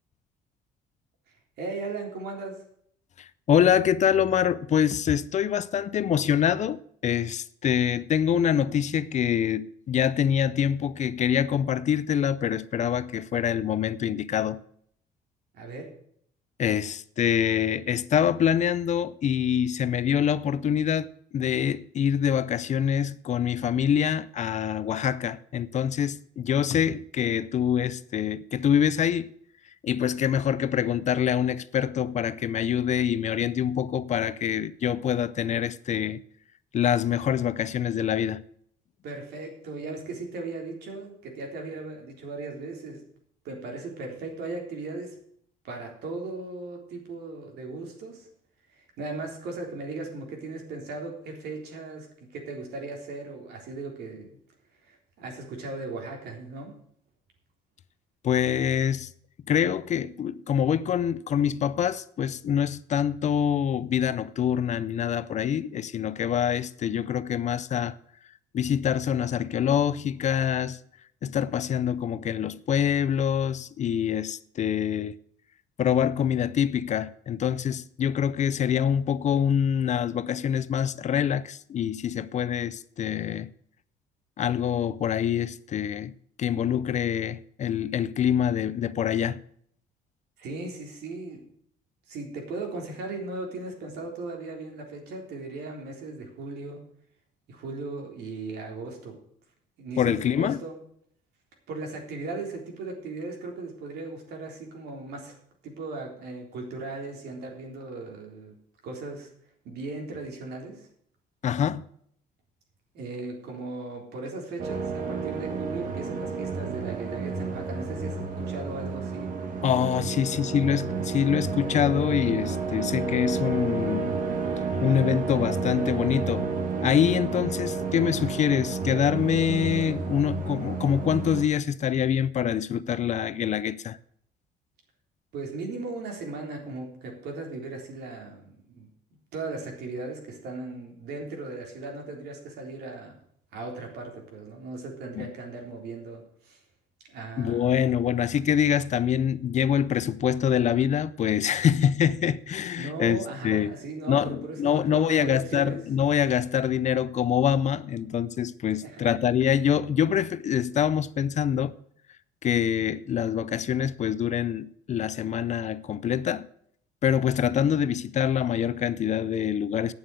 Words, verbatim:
Hey Alan, ¿cómo andas? Hola, ¿qué tal, Omar? Pues estoy bastante emocionado. Este, tengo una noticia que ya tenía tiempo que quería compartírtela, pero esperaba que fuera el momento indicado. A ver. Este, estaba planeando y se me dio la oportunidad de ir de vacaciones con mi familia a Oaxaca. Entonces, yo sé que tú, este, que tú vives ahí y pues qué mejor que preguntarle a un experto para que me ayude y me oriente un poco para que yo pueda tener, este, las mejores vacaciones de la vida. Perfecto, ya ves que sí te había dicho, que ya te había dicho varias veces. Me parece perfecto, hay actividades para todo tipo de gustos. Nada más cosas que me digas como qué tienes pensado, qué fechas, qué, qué te gustaría hacer o así de lo que has escuchado de Oaxaca, ¿no? Pues creo que como voy con, con mis papás, pues no es tanto vida nocturna ni nada por ahí, eh, sino que va, este, yo creo que más a visitar zonas arqueológicas, estar paseando como que en los pueblos y este, probar comida típica. Entonces yo creo que sería un poco unas vacaciones más relax y si se puede, este algo por ahí este, que involucre el, el clima de, de por allá. Sí, sí, sí. Si te puedo aconsejar y no lo tienes pensado todavía bien la fecha, te diría meses de julio y julio y agosto, ¿Por inicios el de clima? agosto. Por las actividades, el tipo de actividades creo que les podría gustar así como más tipo ah, eh, culturales y andar viendo eh, cosas bien tradicionales. Ajá. Eh, como por esas fechas, a partir de julio empiezan las fiestas de la Guelaguetza. No sé si has escuchado algo así. Oh, sí, sí, sí lo, es- sí lo he escuchado y este, sé que es un, un evento bastante bonito. Ahí entonces, ¿qué me sugieres? ¿Quedarme uno, como, como cuántos días estaría bien para disfrutar la Guelaguetza? Pues mínimo una semana, como que puedas vivir así la, todas las actividades que están dentro de la ciudad. No tendrías que salir a, a otra parte, pues, ¿no? No se tendría que andar moviendo. a- Bueno, bueno, así que digas, también llevo el presupuesto de la vida, pues no, ajá, este, sí, no, pero no, por eso no, no voy a hay gastar, opciones. no voy a gastar dinero como Obama, entonces pues trataría yo, yo pref- estábamos pensando que las vacaciones pues duren la semana completa, pero pues tratando de visitar la mayor cantidad de lugares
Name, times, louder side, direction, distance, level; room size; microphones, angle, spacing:
voice 1, 1.3-2.6 15.5-15.9 39.0-43.0 43.4-45.2 45.6-48.3 48.7-54.4 54.8-56.7 90.4-91.4 92.1-96.8 97.5-99.2 99.8-100.8 101.7-105.3 105.6-108.5 108.8-109.3 109.6-110.9 112.9-119.3 120.1-120.5 135.3-138.9 139.3-143.2 143.5-146.6 147.1-148.0 152.8-155.8 158.8-159.1, right 3 dB, 75° right, 3.7 m, -37 dB
voice 2, 3.2-14.6 16.6-21.1 21.3-29.3 29.8-36.2 36.7-38.4 58.2-59.1 59.5-68.0 68.5-70.8 71.2-75.1 75.8-83.5 84.4-86.1 86.4-89.4 100.0-100.6 111.4-111.8 119.6-124.1 124.8-126.5 126.8-134.0 145.2-145.3 147.4-153.2 153.4-153.7 154.1-161.7 162.4-166.5 167.0-169.9, left 9 dB, 45° left, 0.5 m, -25 dB
sound 1, 114.6-131.4, right 4 dB, 50° right, 1.8 m, -31 dB
8.8 x 7.5 x 9.0 m
cardioid pair, 110°, 17 cm